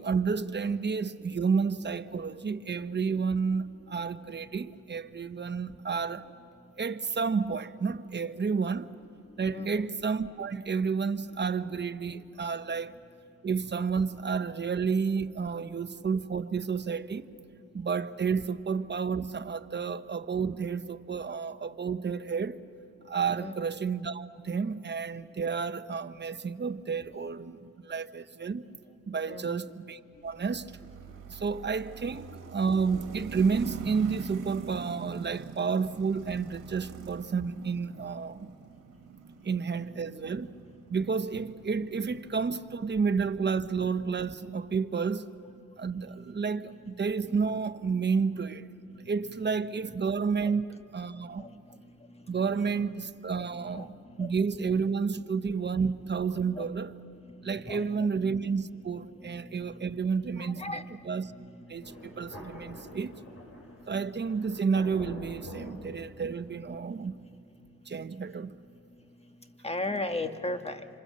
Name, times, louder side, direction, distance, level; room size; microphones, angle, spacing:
voice 1, 0.0-6.3 6.8-8.9 9.4-13.0 13.4-17.2 17.7-22.6 23.1-28.7 29.1-30.7 31.3-38.5 39.4-40.5 40.9-45.3 45.8-51.5 52.3-53.9 54.2-56.9 57.4-60.8 61.0-61.3 61.7-63.1 63.9-67.2 67.9-68.6, right 5 dB, 35° right, 1.0 m, -31 dB
voice 2, 9.5-9.9 23.4-23.5 29.3-29.6 47.3-47.6 49.4-50.0 50.4-50.6 51.4-51.8 52.4-52.9 53.4-54.7 55.8-55.9 56.5-56.7 57.6-58.0 59.2-62.2 69.6-70.9, left 2 dB, 20° left, 1.5 m, -39 dB
sound 1, 30.3-43.5, right 6 dB, 70° right, 1.9 m, -44 dB
Thunder, 61.8-66.6, left 1 dB, 45° left, 7.0 m, -46 dB
27.0 x 26.5 x 7.6 m
cardioid pair, 80°, 32 cm